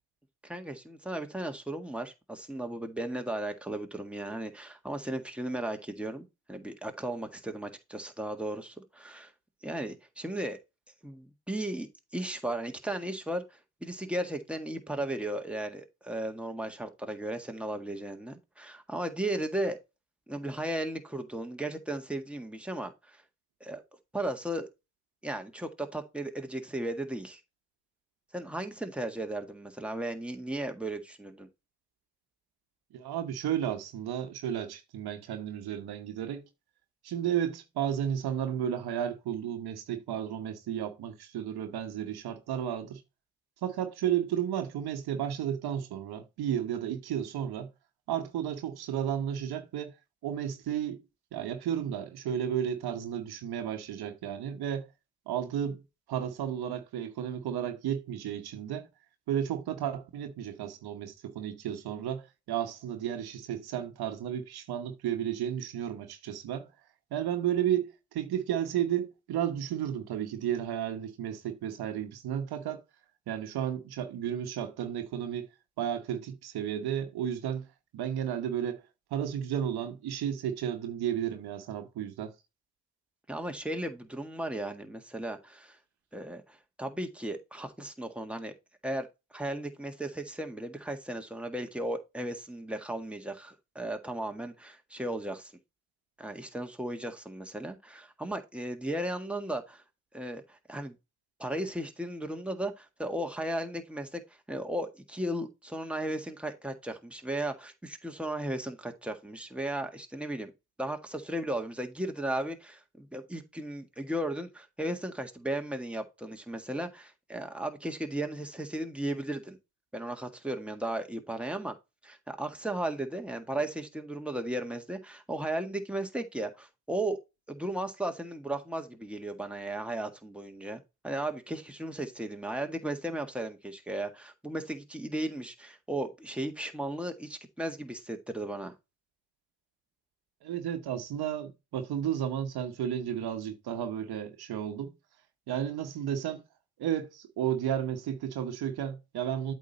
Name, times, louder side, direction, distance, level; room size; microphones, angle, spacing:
voice 1, 0.4-9.3 9.6-10.6 11.0-13.4 13.8-19.8 20.3-23.2 23.6-23.8 24.1-24.7 25.2-27.4 28.3-31.5 83.3-85.8 86.1-88.5 88.8-89.1 89.3-95.5 96.2-99.8 100.1-101.0 101.4-104.2 104.5-110.5 110.8-119.6 119.9-121.7 122.0-127.2 127.5-138.7, right 1 dB, 5° right, 1.6 m, -35 dB
voice 2, 32.9-36.4 37.0-43.0 43.6-47.7 48.1-49.9 50.2-51.0 51.3-54.9 55.3-55.8 56.1-58.9 59.3-66.7 67.1-72.8 73.3-75.5 75.8-77.7 77.9-78.8 79.1-82.3 140.4-144.9 145.5-146.4 146.8-149.5, right 10 dB, 80° right, 1.1 m, -33 dB
8.3 x 4.4 x 4.0 m
supercardioid pair, 45°, 38 cm